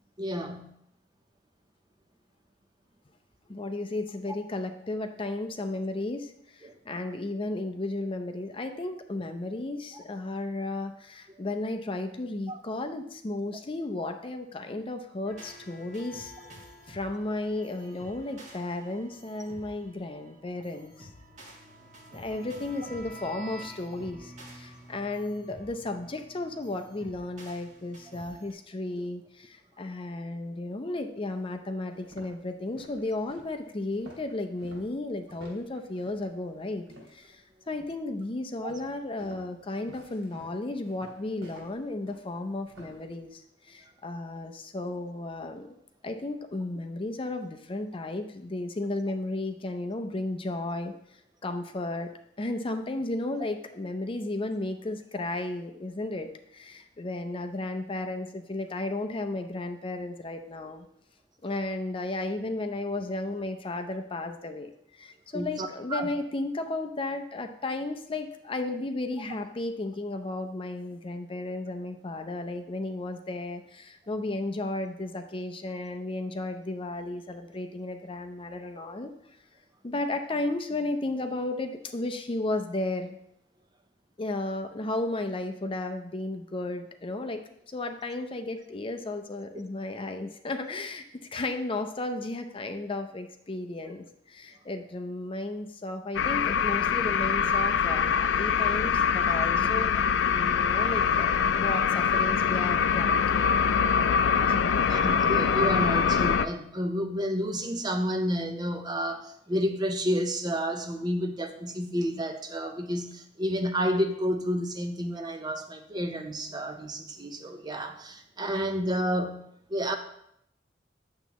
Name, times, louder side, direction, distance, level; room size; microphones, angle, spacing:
voice 1, 0.2-0.7 6.6-6.7 12.5-12.6 38.6-38.7 65.3-66.1 89.5-89.6 104.9-119.4 119.7-120.0, equal, 25° right, 0.6 m, -30 dB
voice 2, 3.5-16.3 16.9-21.1 22.1-36.9 37.1-45.7 46.0-50.9 51.4-52.1 52.4-60.9 61.4-79.1 79.8-83.2 84.2-100.0 100.3-103.6 104.4-104.8, left 2 dB, 30° left, 0.6 m, -34 dB
sound 1, 15.3-28.5, equal, 45° right, 1.9 m, -49 dB
sound 2, 30.7-30.8 31.3-31.4 31.9-37.3 37.7-38.1 38.7-43.1, right 1 dB, 80° right, 2.9 m, -51 dB
sound 3, 96.2-106.5, left 7 dB, 90° left, 0.4 m, -24 dB
8.7 x 7.1 x 3.1 m
head